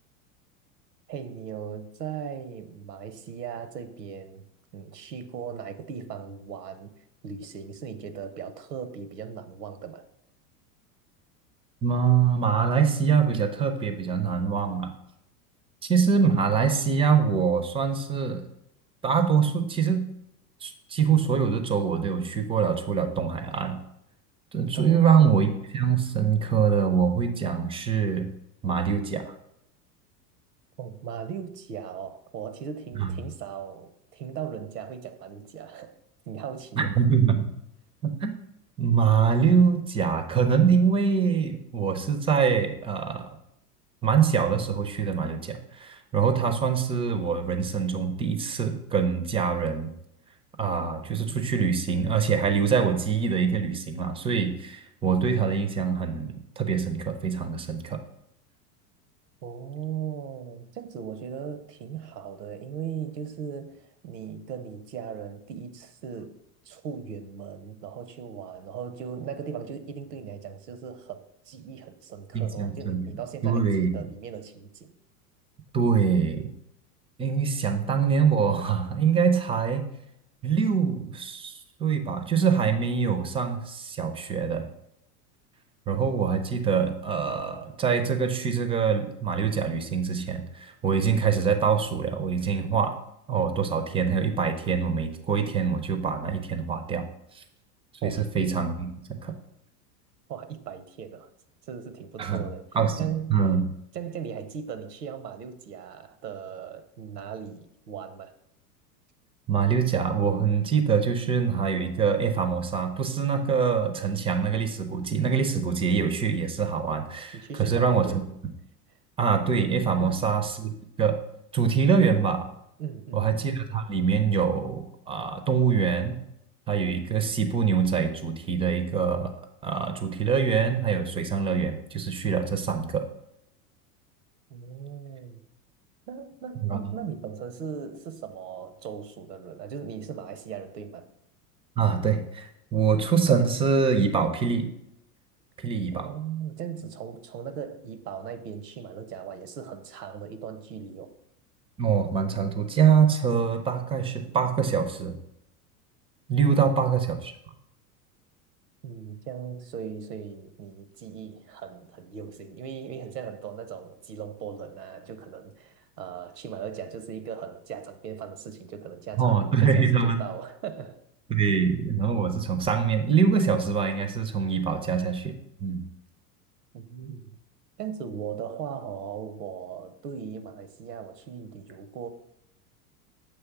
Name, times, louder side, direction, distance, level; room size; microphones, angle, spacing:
voice 1, 1.1-4.5 4.7-6.9 7.2-10.1 24.7-25.2 30.8-35.9 36.3-36.9 59.4-66.3 66.7-74.9 77.6-77.7 98.0-98.3 100.3-101.3 101.7-102.6 103.0-103.4 103.9-108.3 117.3-118.2 120.0-120.3 122.8-123.3 134.5-135.4 136.1-141.1 145.9-151.1 156.4-156.8 158.8-171.0 176.7-177.4 177.8-182.1, right 8 dB, 90° right, 0.7 m, -38 dB
voice 2, 11.8-14.9 15.8-18.5 19.0-20.1 20.6-23.8 24.5-28.3 28.6-29.3 32.9-33.1 36.8-37.5 38.0-38.3 38.8-43.3 44.0-49.9 50.6-58.0 72.3-73.0 73.4-73.9 75.7-76.5 77.2-80.0 80.4-84.7 85.9-93.0 93.3-97.0 97.3-97.4 98.0-99.3 102.2-102.4 102.7-103.0 103.3-103.6 109.5-118.0 119.2-121.2 121.5-122.5 123.1-126.2 126.7-129.3 129.6-133.1 136.6-136.9 141.8-144.7 145.6-146.1 151.8-155.2 156.3-157.3 169.2-170.3 171.3-175.8 177.0-177.1, right 6 dB, 15° right, 0.4 m, -24 dB
7.0 x 3.2 x 4.6 m
hypercardioid pair, 95°, 47 cm